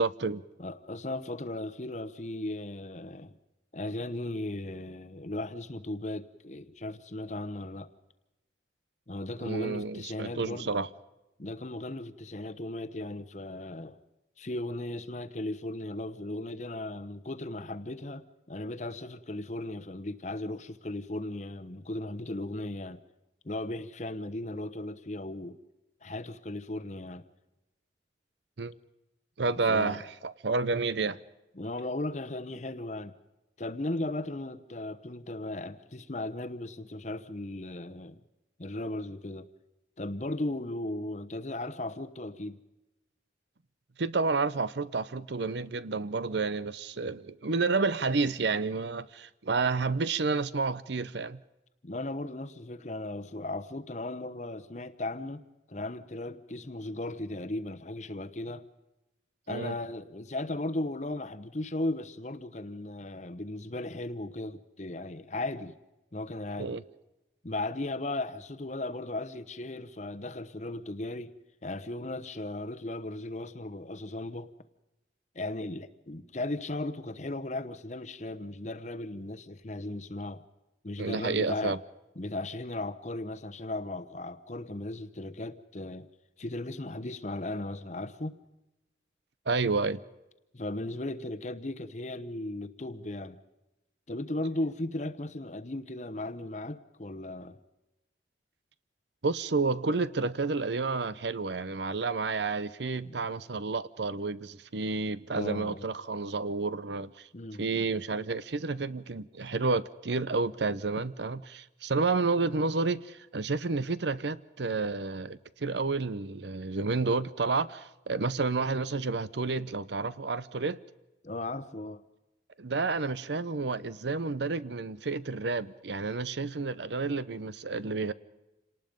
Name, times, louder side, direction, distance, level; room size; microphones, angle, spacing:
voice 1, 0.0-0.4 9.4-10.9 28.6-28.8 29.4-31.2 44.0-51.4 59.5-59.7 66.6-66.8 81.0-81.8 89.5-90.0 99.2-107.2 107.6-120.8 122.6-128.1, right 4 dB, 70° right, 0.7 m, -30 dB
voice 2, 0.6-3.3 3.7-7.9 9.1-10.7 11.4-14.0 14.4-23.0 23.4-25.6 26.0-27.2 29.5-30.0 31.6-33.1 33.6-38.2 38.6-39.5 40.0-42.6 51.8-58.7 59.5-65.8 66.1-66.8 67.4-71.3 71.6-74.5 75.3-80.4 80.8-81.8 82.2-86.1 86.4-88.4 90.5-93.4 94.1-97.6 103.1-103.2 105.3-105.9 107.3-107.6 121.2-122.0, left 2 dB, 40° left, 1.0 m, -36 dB
28.0 x 19.0 x 5.3 m
head